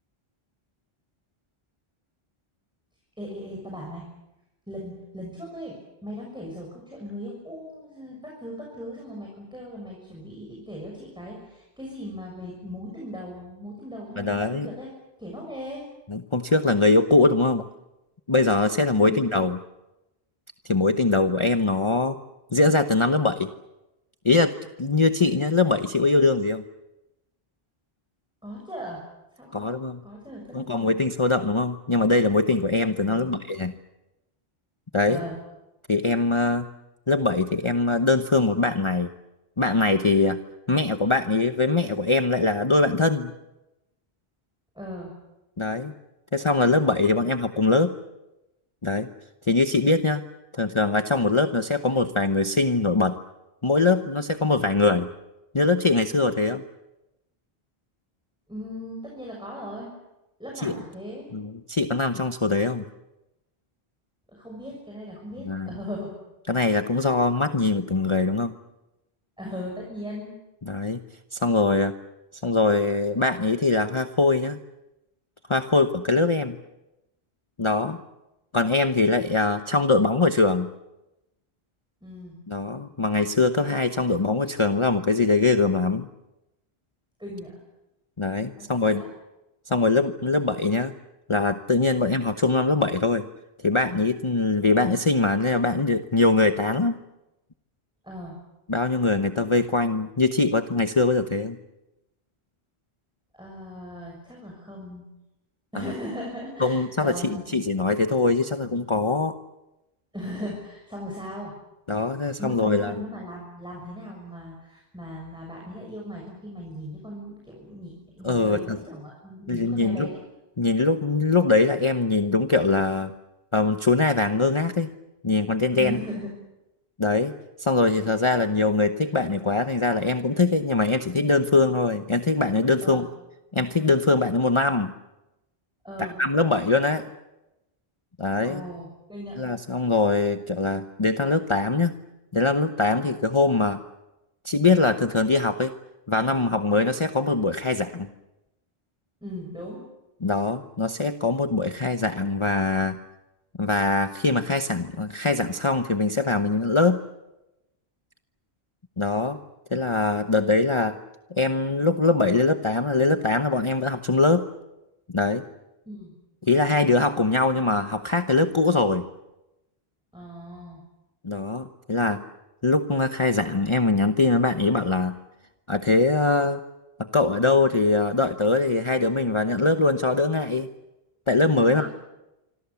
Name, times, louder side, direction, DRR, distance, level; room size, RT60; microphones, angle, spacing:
voice 1, 3.2-4.1 4.7-14.9 15.2-15.9 19.0-19.3 28.4-29.0 29.3-31.0 33.1-33.4 35.0-35.4 44.7-45.1 58.5-59.9 60.4-61.3 64.3-66.1 69.4-70.3 82.0-82.4 87.2-87.6 88.5-89.0 98.0-98.4 103.3-105.1 105.7-107.4 110.1-111.5 112.4-120.2 125.8-126.3 132.8-133.1 135.8-136.2 138.4-139.4 149.2-149.8 165.9-166.1 170.1-170.8 181.6-181.9, equal, 5° right, -1 dB, 6.4 m, -38 dB
voice 2, 14.2-14.7 16.1-17.7 18.3-19.6 20.6-22.2 22.5-23.5 24.2-26.6 29.5-30.0 30.5-33.7 34.9-35.2 35.9-36.7 37.1-39.1 39.6-40.4 40.7-43.3 45.6-45.9 46.3-47.9 48.8-49.1 49.5-50.2 50.5-53.2 53.6-55.1 55.5-56.6 60.6-60.8 61.3-62.8 65.4-65.7 66.5-68.5 70.6-71.0 71.3-71.9 72.4-74.6 75.5-76.6 77.6-78.0 78.5-80.7 82.5-86.1 88.2-89.0 89.7-90.9 91.3-93.3 93.6-97.0 98.7-101.6 105.7-105.8 106.6-109.3 111.9-113.0 118.2-118.8 119.5-120.1 120.6-123.1 123.5-124.9 125.2-126.0 127.0-127.3 127.6-133.1 133.5-134.9 136.0-137.1 138.2-138.6 139.4-141.9 142.3-143.8 144.4-145.7 146.1-148.1 150.2-153.0 153.6-157.0 159.0-159.4 159.7-161.0 161.3-164.5 165.1-165.4 166.4-169.1 171.2-172.2 172.6-175.2 175.7-176.6 177.0-180.7 181.3-181.9, left 3 dB, 30° left, 8 dB, 0.9 m, -22 dB
26.5 x 26.0 x 7.1 m, 0.96 s
omnidirectional pair, 1.1 m